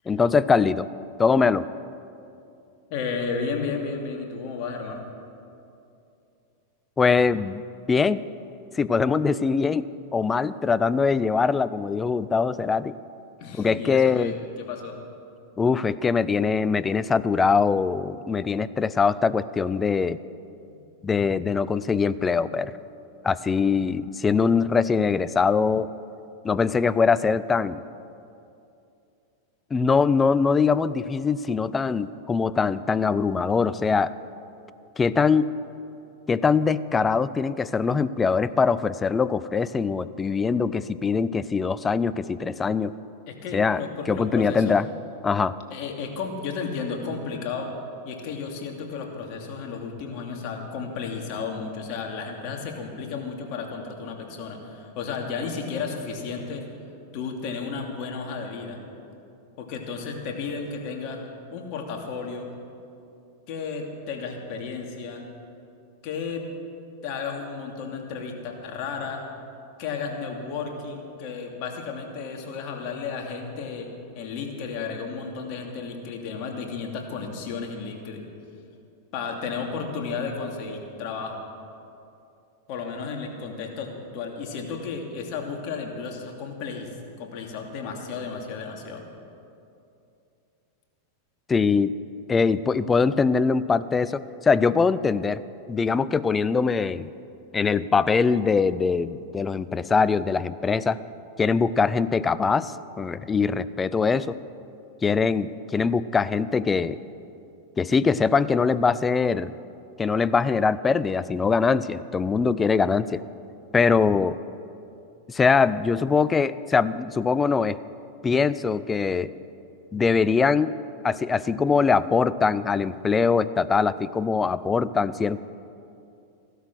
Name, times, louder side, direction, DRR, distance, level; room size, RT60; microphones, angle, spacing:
voice 1, 0.1-0.9 1.2-1.7 7.0-7.6 7.9-8.2 8.7-9.9 10.1-12.9 13.6-14.3 15.6-20.2 21.0-22.7 23.2-25.9 26.4-27.8 29.7-34.1 35.0-35.5 36.3-42.9 43.5-43.8 44.1-44.8 45.2-45.5 91.5-91.9 92.3-95.4 95.7-97.1 97.5-101.0 101.4-104.4 105.0-107.0 107.8-109.5 110.0-113.2 113.7-114.4 115.3-117.8 118.2-119.3 119.9-120.7 121.0-125.4, left 5 dB, 15° left, 17 dB, 0.5 m, -22 dB
voice 2, 2.9-5.0 13.4-15.0 43.3-44.8 45.7-47.7 48.0-56.6 57.1-58.8 59.6-62.5 63.5-65.2 66.0-66.4 67.0-69.2 69.8-73.9 74.1-78.2 79.1-81.4 82.7-86.9 87.2-89.0, left 5 dB, 50° left, 1 dB, 2.6 m, -33 dB
16.0 x 12.5 x 6.2 m, 2.7 s
hypercardioid pair, 115°, 0 cm